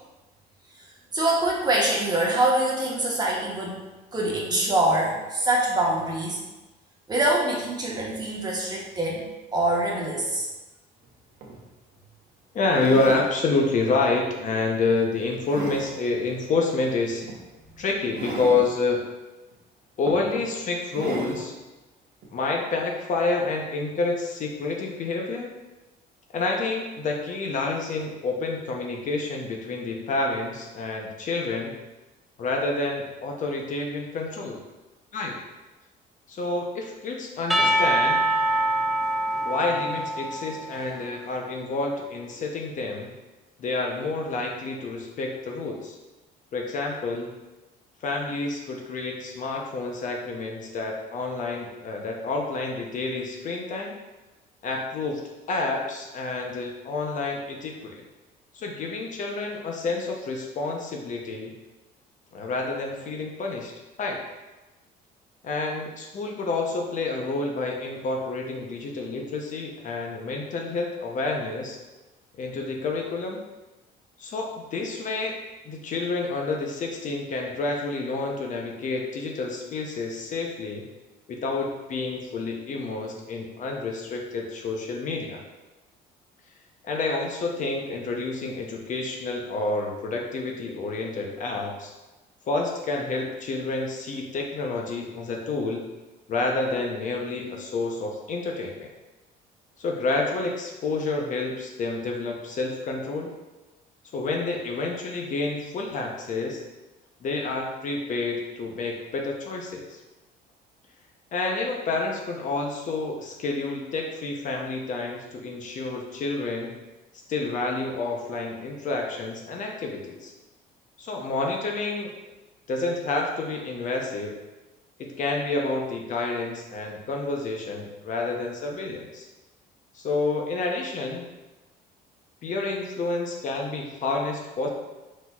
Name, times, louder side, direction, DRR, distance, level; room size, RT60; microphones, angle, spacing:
voice 1, 1.1-3.8 4.1-6.4 7.1-10.5, right 1 dB, 25° right, -3 dB, 1.1 m, -24 dB
sound 1, 11.0-11.1 11.4-11.6 12.7-13.3 13.9-14.2 14.7-15.9 17.2-17.4 18.1-18.7 19.5-19.6 20.1-20.5 20.9-21.5 22.2-22.3, right 3 dB, 60° right, 0.9 m, -34 dB
voice 2, 12.5-17.3 17.8-19.0 20.0-21.5 22.3-25.5 26.3-31.8 32.4-34.6 35.1-35.4 36.3-38.2 39.5-43.1 43.6-46.0 46.5-47.3 48.0-53.9 54.6-55.2 55.5-58.0 58.5-61.5 62.3-63.7 64.0-64.2 65.4-71.8 72.4-73.4 74.2-75.4 75.6-80.8 81.3-85.4 86.8-91.9 92.5-95.9 96.3-98.9 99.8-103.3 104.1-106.6 107.2-110.0 111.3-116.7 117.3-120.3 121.0-122.1 122.7-124.4 125.0-129.3 129.9-131.3 132.4-134.7, left 3 dB, 45° left, 1 dB, 0.6 m, -29 dB
Percussion / Church bell, 37.5-41.1, right 1 dB, ahead, 0.3 m, -24 dB
4.1 x 4.1 x 2.3 m, 1.1 s
cardioid pair, 105°, 18 cm